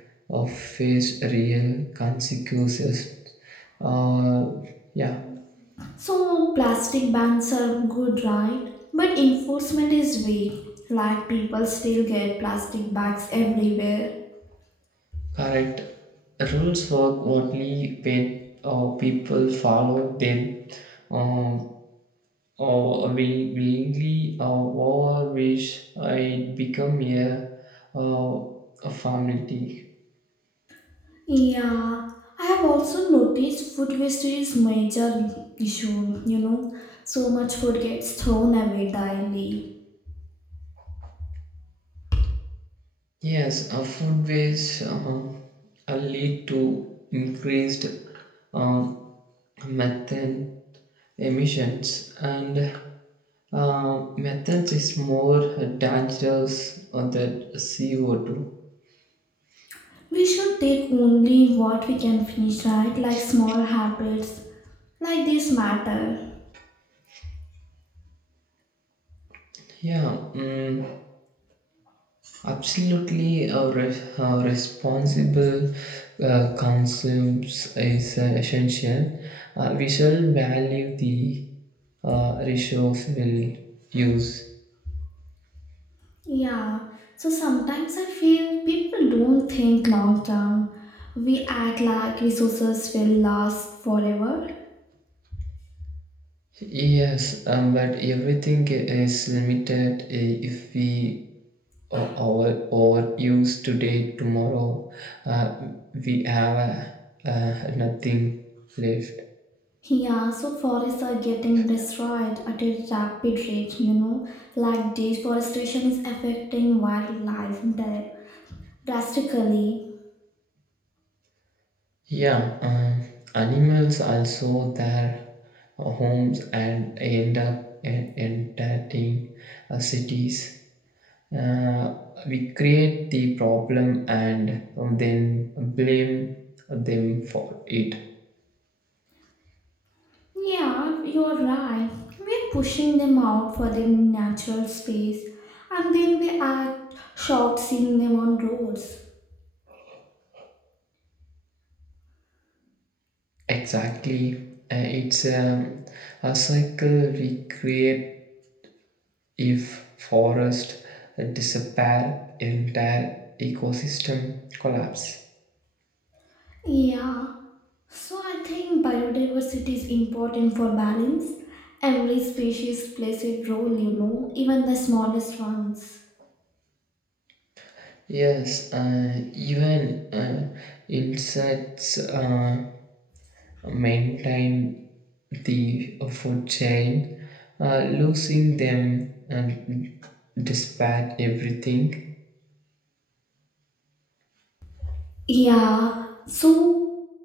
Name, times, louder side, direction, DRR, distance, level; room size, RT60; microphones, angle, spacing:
voice 1, 0.3-3.1 3.4-4.7 4.9-5.2 15.3-15.9 16.4-18.4 18.6-21.7 22.6-28.4 28.8-29.8 43.2-45.4 45.9-46.8 47.1-48.2 48.5-49.0 49.6-50.5 51.2-52.8 53.5-58.5 63.1-63.2 66.5-66.6 67.1-67.2 69.5-71.0 72.3-81.4 82.0-83.6 83.9-84.4 96.6-101.2 101.9-106.9 107.2-108.4 108.7-109.1 122.1-125.3 125.8-130.5 131.3-136.3 136.7-138.0 149.7-150.0 150.3-150.5 153.5-154.4 154.7-158.0 159.4-163.1 163.4-165.2 177.6-182.7 183.6-184.7 185.3-189.9 190.4-192.0, right 1 dB, 55° right, 7 dB, 0.9 m, -24 dB
voice 2, 5.8-8.6 8.9-10.6 10.9-14.1 31.3-32.0 32.4-39.6 60.1-64.3 65.0-66.2 86.3-86.8 87.2-94.4 101.9-102.1 109.8-118.4 118.8-119.8 140.3-145.1 145.4-146.7 147.0-148.9 166.6-167.3 167.9-171.2 171.5-175.7 195.3-196.8, equal, 20° left, -1 dB, 2.3 m, -23 dB
12.5 x 6.0 x 4.5 m, 0.92 s
head